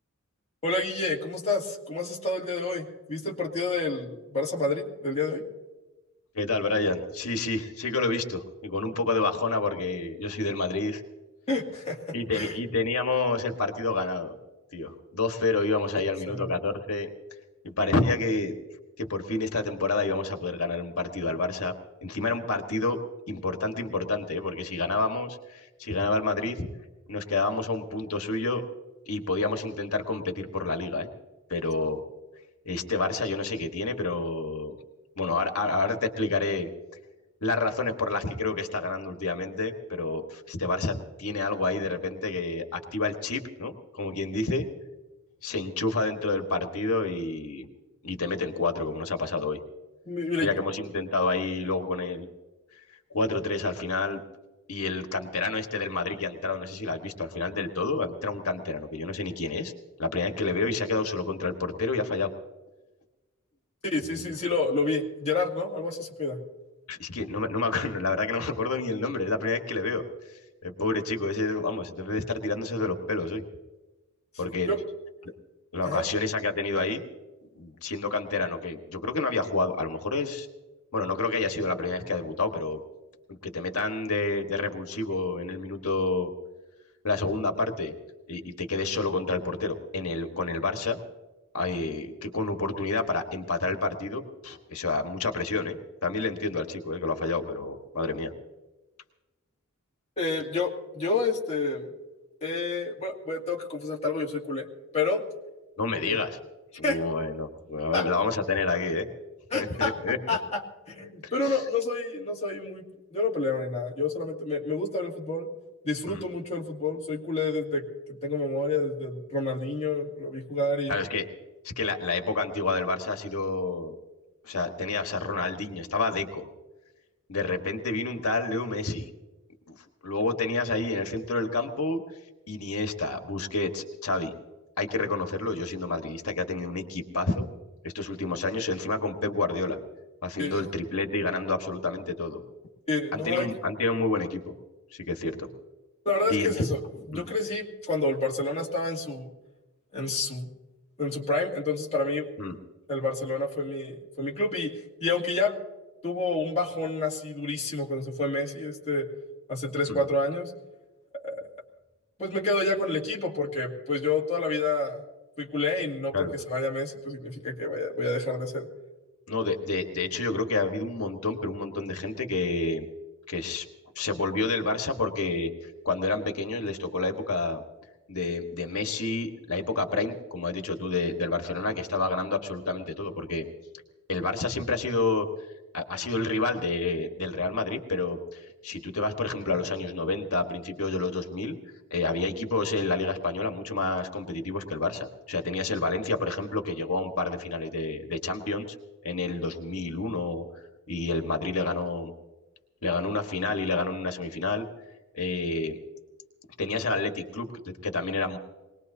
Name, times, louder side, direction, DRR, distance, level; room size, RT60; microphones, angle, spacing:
voice 1, 0.6-5.4 11.5-12.5 16.3-16.5 50.1-50.5 63.8-66.4 74.7-74.8 75.8-76.1 100.2-101.9 102.4-104.7 104.9-105.2 106.1-106.2 106.8-107.0 107.9-108.1 109.5-109.9 110.3-110.6 110.9-115.5 115.8-117.8 118.2-121.0 140.4-140.7 142.9-143.5 146.0-146.8 147.1-149.3 149.9-150.5 151.0-152.3 152.9-154.7 155.0-155.5 156.0-159.1 159.5-160.5 161.1-161.5 162.2-165.0 165.4-168.7, left 3 dB, 30° left, -2 dB, 2.4 m, -29 dB
voice 2, 6.3-11.0 12.1-14.3 14.7-17.1 17.6-18.5 19.0-21.7 22.0-23.0 23.3-26.7 27.1-28.6 29.1-31.1 31.5-32.0 32.6-34.8 35.2-36.7 37.4-44.7 45.4-47.7 48.0-49.6 50.4-52.3 53.1-54.2 54.7-59.7 60.0-62.3 64.0-64.3 66.9-70.0 70.6-73.4 74.4-74.7 75.7-77.0 77.6-80.5 80.9-82.8 83.3-86.3 87.0-87.9 88.3-91.0 91.5-98.3 105.8-106.3 106.8-109.1 109.5-110.2 111.2-111.6 116.1-116.2 120.9-121.2 121.6-123.9 124.4-126.5 127.3-129.1 129.7-129.8 130.0-132.0 132.5-134.3 134.8-137.5 137.8-139.8 140.2-142.4 143.1-144.4 144.9-145.5 146.3-146.7 147.1-147.2 152.4-152.6 159.9-160.0 166.1-166.3 169.3-172.9 173.3-173.7 173.9-177.6 178.1-183.4 184.1-185.3 185.7-191.6 191.9-198.7 199.0-200.4 200.9-202.1 202.8-204.6 205.1-205.8 206.6-208.4, left 3 dB, 85° left, 5 dB, 1.5 m, -29 dB
23.0 x 19.5 x 2.7 m, 1.1 s
head